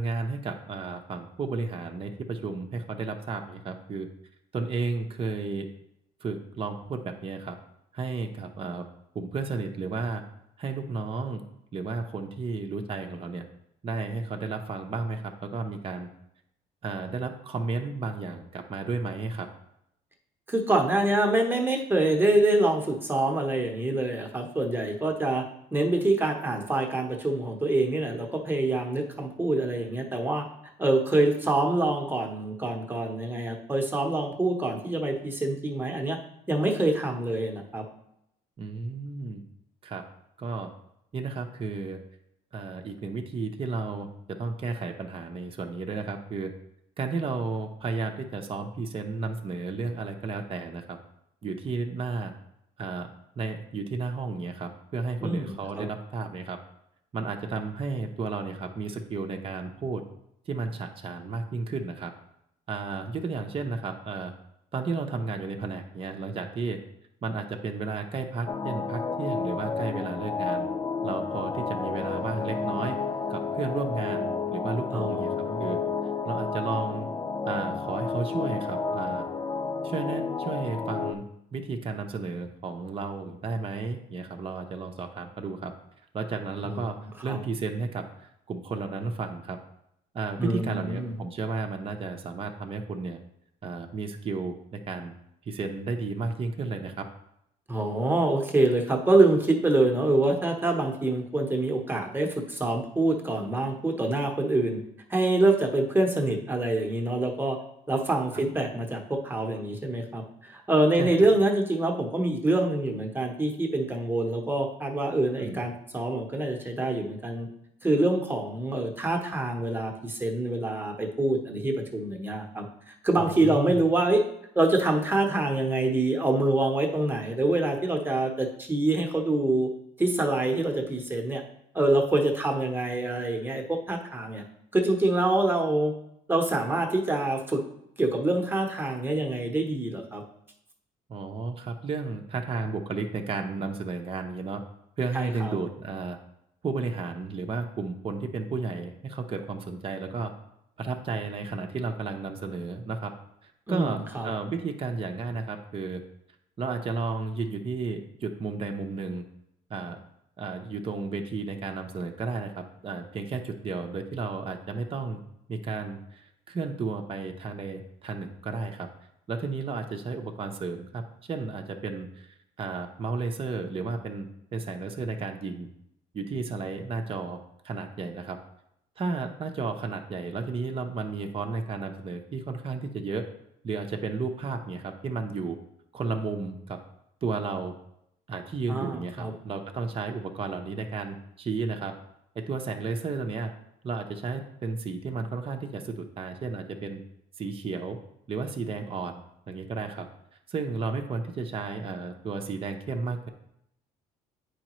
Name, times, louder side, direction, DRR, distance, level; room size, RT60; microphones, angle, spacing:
voice 1, 0.0-4.1 4.5-5.7 6.2-7.6 7.9-8.9 9.1-10.2 10.6-11.4 11.7-13.4 13.8-16.1 16.8-19.5 38.6-39.4 39.8-40.0 40.4-40.7 41.1-42.0 42.5-46.5 47.0-51.0 51.4-52.3 52.8-56.6 57.1-60.0 60.5-62.1 62.7-64.3 64.7-66.8 67.2-70.7 71.0-73.0 73.3-75.3 75.6-75.8 76.2-77.1 77.5-79.3 79.8-81.2 81.5-85.7 86.1-87.0 87.2-89.6 90.1-93.2 93.6-95.1 95.5-97.1 108.3-108.5 111.0-111.1 115.4-115.6 123.2-123.8 141.1-144.6 145.0-146.2 146.6-150.3 150.8-153.1 153.4-156.0 156.6-159.2 159.7-160.0 160.4-165.2 165.5-168.9 169.3-171.0 171.3-174.3 174.5-175.7 176.1-177.4 177.6-178.4 179.0-183.2 183.6-185.6 185.9-186.8 187.2-187.8 188.3-191.9 192.3-193.5 193.8-197.0 197.4-198.0 198.3-200.1 200.5-203.3, right 4 dB, 35° right, 4 dB, 0.7 m, -33 dB
voice 2, 20.5-25.4 25.7-30.5 30.8-36.2 36.5-37.8 55.2-55.9 74.9-75.8 86.6-86.8 87.2-87.4 90.4-91.1 97.7-104.8 105.1-107.6 107.9-117.5 117.8-124.2 124.5-129.7 130.0-131.4 131.7-134.4 134.7-135.9 136.3-137.6 138.0-140.2 145.1-145.6 153.7-154.3 188.7-189.3, right 2 dB, 10° right, 1 dB, 1.1 m, -26 dB
sound 1, 68.5-81.1, left 4 dB, 25° left, 0.4 m, -31 dB
8.7 x 4.9 x 3.1 m, 0.77 s
cardioid pair, 110°, 17 cm